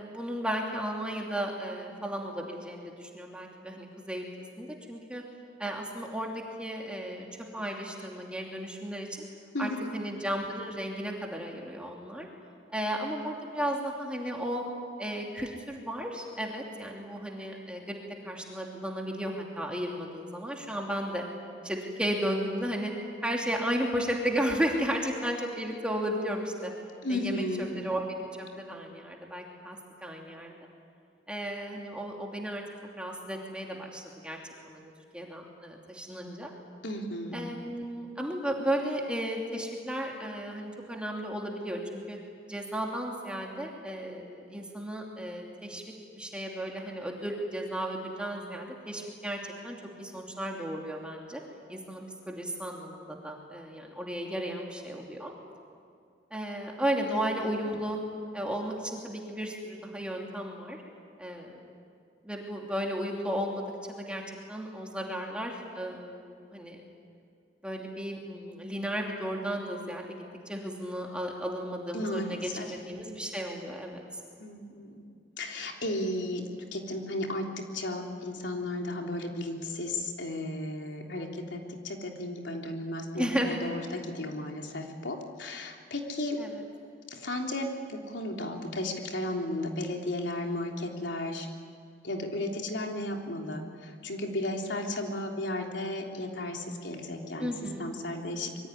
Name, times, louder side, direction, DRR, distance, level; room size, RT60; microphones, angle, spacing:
voice 1, 0.0-4.3 4.6-5.2 5.6-7.3 7.5-9.2 9.6-12.3 12.7-14.6 15.0-18.0 18.2-21.2 21.6-22.9 23.2-26.7 27.1-30.5 31.3-32.6 33.0-34.4 34.6-36.5 37.3-42.2 42.5-45.8 46.2-51.4 51.7-55.3 56.3-58.0 58.3-60.8 61.2-61.7 62.2-64.2 64.5-66.8 67.6-70.2 70.5-74.0 83.2-83.6 86.4-86.6 97.4-97.9, equal, 5° right, -1 dB, 2.8 m, -34 dB
voice 2, 9.5-10.1 27.0-27.8 36.8-37.4 57.1-57.7 71.9-72.7 74.4-75.0 75.4-86.4 87.1-91.5 92.0-97.5 97.8-98.5, left 1 dB, 80° left, 1 dB, 3.3 m, -34 dB
26.0 x 23.0 x 9.8 m, 2.3 s
head